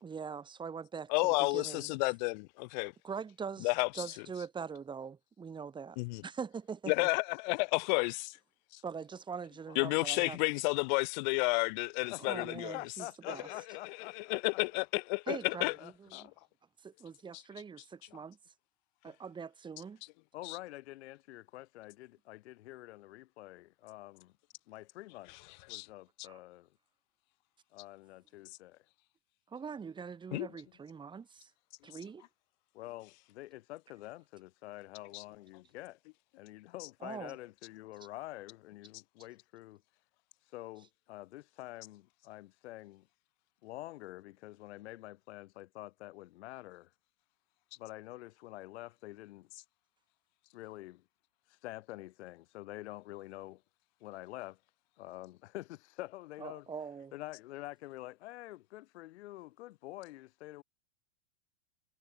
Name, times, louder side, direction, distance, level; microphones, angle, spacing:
voice 1, 0.0-1.9 3.0-3.7 3.9-7.1 8.8-10.4 12.2-13.5 15.3-16.3 16.8-18.4 19.0-20.0 26.2-26.4 29.5-31.5 31.8-32.3 37.0-37.4 56.4-57.1, right 6 dB, 10° right, 1.8 m, -43 dB
voice 2, 1.1-2.9 3.6-4.0 6.0-6.2 6.9-8.4 8.7-8.8 9.8-12.8 13.3-15.8 16.1-16.2 17.3-17.4 20.4-20.6 25.3-25.4 25.7-25.9 26.2-26.3 30.3-30.5 35.1-35.2, left 27 dB, 40° left, 0.5 m, -32 dB
voice 3, 12.1-14.4 14.7-14.8 15.8-16.3 20.3-24.3 24.7-26.7 27.7-28.8 30.5-30.6 32.7-36.0 36.4-39.8 40.4-43.0 43.6-46.9 47.8-49.5 50.5-51.0 51.5-53.6 54.0-54.6 55.0-56.7 57.1-60.6, left 17 dB, 60° left, 1.4 m, -47 dB
hypercardioid pair, 140°, 37 cm